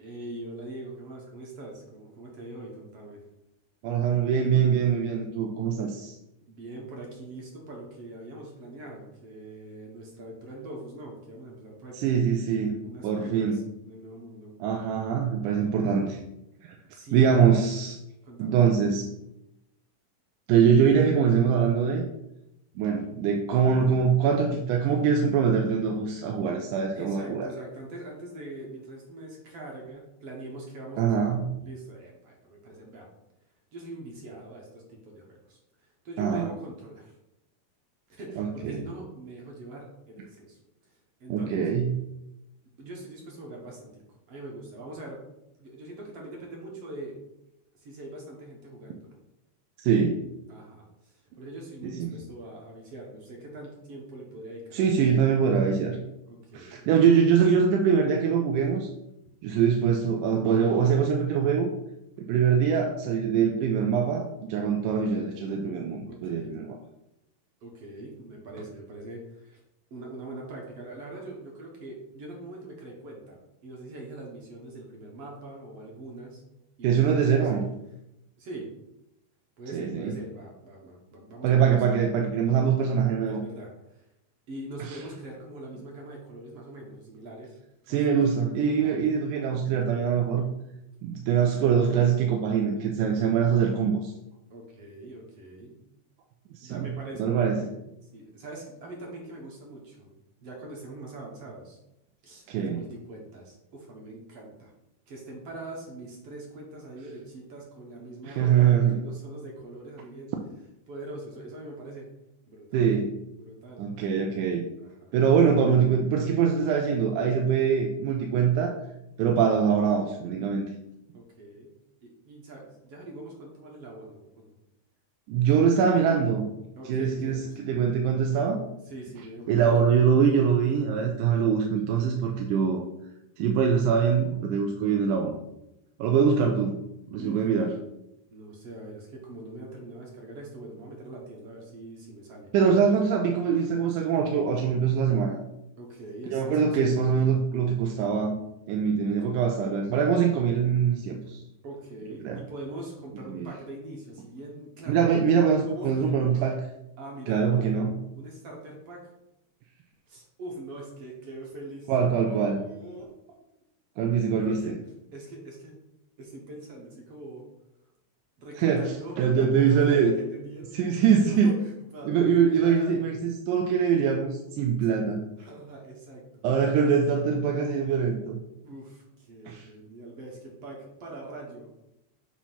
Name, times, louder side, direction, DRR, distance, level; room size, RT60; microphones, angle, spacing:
voice 1, 0.0-3.2 6.5-14.6 16.9-17.4 18.2-18.7 26.9-31.2 31.6-33.1 33.7-37.2 38.1-40.6 40.9-41.6 42.8-44.0 44.3-45.2 45.6-47.2 47.7-49.2 50.5-54.9 56.3-57.1 66.1-66.6 67.6-69.6 69.9-76.4 76.8-77.6 78.4-78.7 79.6-82.0 83.2-84.1 84.5-87.6 87.9-88.4 88.7-89.0 94.5-95.8 96.6-97.5 98.0-100.1 100.4-101.8 102.2-104.7 105.1-110.4 110.9-112.1 112.5-112.8 113.3-113.8 114.8-115.1 121.1-121.7 122.0-124.5 126.8-127.6 128.9-129.9 137.1-137.6 138.3-142.5 145.8-147.0 151.6-155.2 155.7-156.2 157.0-157.7 158.1-159.1 160.1-163.2 164.4-164.8 165.1-165.8 166.2-167.4 168.4-173.2 174.8-175.0 175.4-176.4 178.6-181.7, right 2 dB, 60° right, -1 dB, 1.7 m, -42 dB
voice 2, 3.8-6.1 12.0-12.8 13.0-13.6 14.6-16.2 16.6-16.8 17.1-18.0 18.4-19.1 20.5-22.1 22.8-27.5 31.0-31.5 36.2-36.5 38.4-38.8 41.3-41.9 49.8-50.2 51.8-52.1 54.7-56.0 56.5-58.9 59.4-61.7 62.3-66.8 76.8-77.6 79.7-80.2 81.4-83.4 84.9-85.0 87.9-90.5 91.0-94.1 96.6-96.9 97.2-97.6 102.5-102.8 108.3-109.0 112.7-113.1 113.8-114.7 115.1-118.8 119.2-120.7 125.3-126.5 126.9-128.6 129.5-132.9 133.4-135.4 136.0-136.8 137.1-137.7 142.5-145.4 146.3-148.4 148.7-151.4 152.2-152.4 153.3-153.5 154.9-156.6 157.3-158.0 161.9-162.6 164.0-164.7 168.6-170.1 170.7-171.5 172.1-175.2 176.4-178.4 179.5-179.7, right 7 dB, 80° right, 2 dB, 2.0 m, -23 dB
7.2 x 2.9 x 5.6 m, 0.87 s
omnidirectional pair, 3.8 m